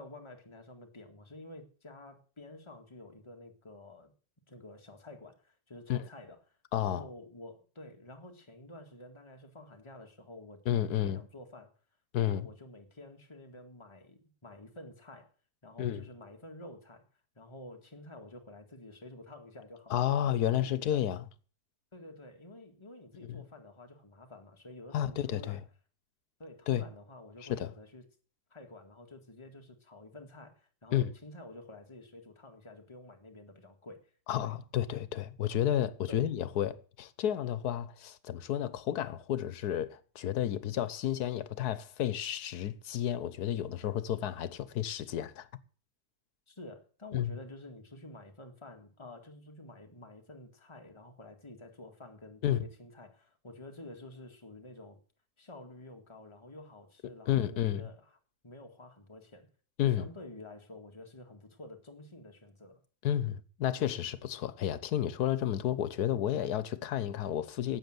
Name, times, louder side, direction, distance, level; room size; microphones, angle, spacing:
voice 1, 0.0-4.1 4.5-11.7 12.2-15.3 15.6-17.0 17.4-20.0 20.4-21.1 21.9-25.6 26.4-28.0 28.5-34.1 34.4-34.5 36.1-36.3 46.5-55.0 55.4-58.2 58.4-59.5 59.8-62.8, left 1 dB, 20° left, 2.0 m, -50 dB
voice 2, 6.7-7.1 10.7-11.2 12.1-12.5 15.8-16.0 19.9-21.2 23.2-23.4 24.9-25.6 26.7-26.8 27.5-27.7 30.9-31.1 34.3-45.5 47.1-47.3 52.4-52.6 57.0-57.9 59.8-60.1 63.0-67.8, left 11 dB, 85° left, 1.4 m, -31 dB
12.0 x 8.6 x 7.8 m
omnidirectional pair, 1.6 m